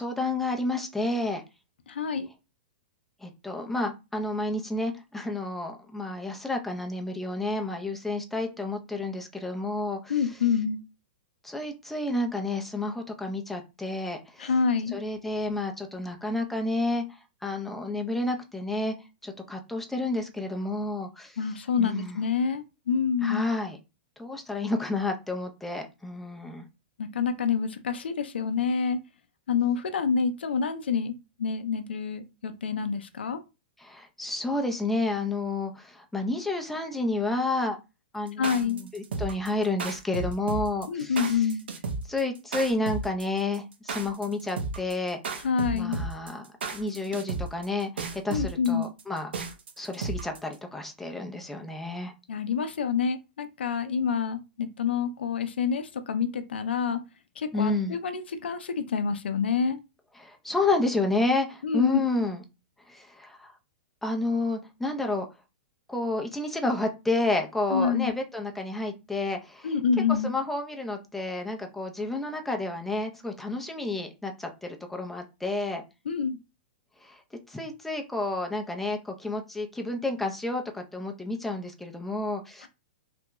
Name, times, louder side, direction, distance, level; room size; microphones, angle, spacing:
voice 1, 0.0-1.4 3.2-10.2 11.4-14.5 14.9-17.0 17.4-18.9 19.2-21.4 21.8-22.2 23.2-23.8 24.2-26.7 33.8-37.8 38.1-41.5 42.1-45.2 45.7-46.5 46.7-49.3 49.8-52.1 57.5-58.0 60.2-62.4 62.9-63.5 64.0-65.3 65.9-69.7 70.2-75.8 77.0-77.2 77.5-82.7, left 2 dB, 5° left, 0.5 m, -30 dB
voice 2, 1.9-2.3 10.1-10.8 14.4-15.0 21.4-23.5 27.0-29.0 29.5-31.1 31.4-33.4 38.4-38.8 40.9-41.6 45.4-46.0 48.3-48.9 52.3-57.0 57.4-59.8 61.6-62.0 67.7-68.1 69.6-70.3 76.1-76.4 82.6-82.7, left 6 dB, 90° left, 0.5 m, -27 dB
sound 1, 38.3-50.5, right 4 dB, 85° right, 0.8 m, -33 dB
3.3 x 2.2 x 3.0 m
hypercardioid pair, 135°, 6 cm